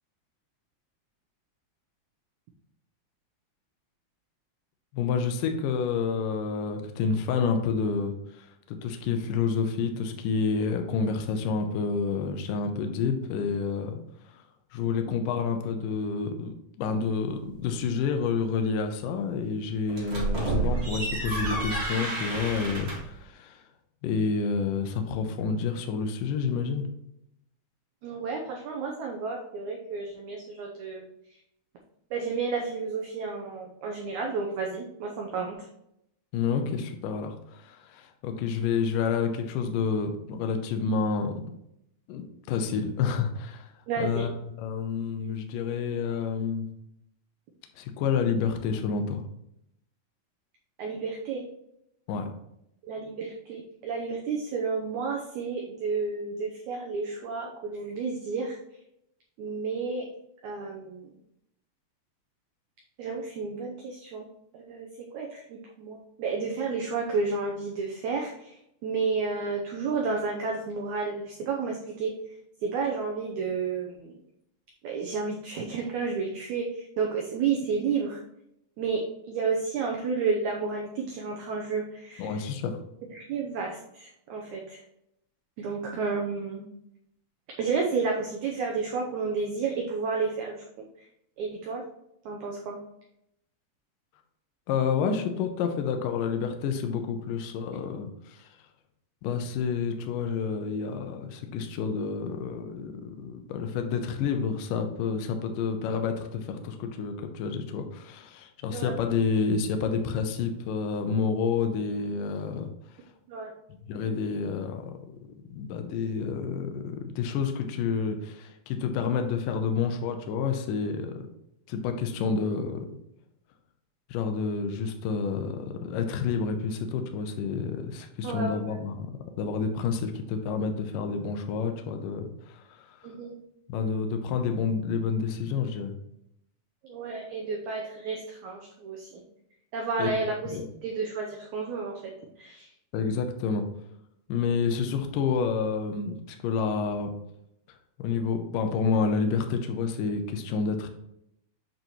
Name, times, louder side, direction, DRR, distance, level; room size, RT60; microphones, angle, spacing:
voice 1, 4.9-14.0 14.7-23.6 24.0-26.9 36.3-41.4 42.1-43.7 44.0-44.3 44.6-46.7 47.8-49.2 52.1-52.3 82.2-82.8 94.7-98.5 99.2-112.7 113.9-115.0 115.5-121.1 121.7-122.9 124.1-129.1 129.4-133.0 133.7-136.0 140.0-140.1 140.5-140.6 142.9-143.6 144.3-147.1 148.0-150.9, left 5 dB, 75° left, 5 dB, 2.2 m, -29 dB
sound 1, 19.9-23.2, right 2 dB, 65° right, 0.6 m, -30 dB
voice 2, 28.0-31.1 32.1-35.7 43.9-44.3 50.8-51.4 52.9-58.6 59.4-60.1 60.4-61.1 63.0-64.3 64.5-64.9 65.1-72.1 72.6-74.2 74.8-78.2 78.8-82.5 83.1-84.8 85.6-86.6 87.6-90.6 91.0-91.1 91.4-91.8 92.2-92.8 108.7-109.0 113.3-113.5 128.2-128.8 133.0-133.4 136.8-139.2 139.7-142.1 142.4-142.7, right 4 dB, 80° right, 0 dB, 1.7 m, -31 dB
8.0 x 5.9 x 3.0 m, 0.78 s
omnidirectional pair, 4.4 m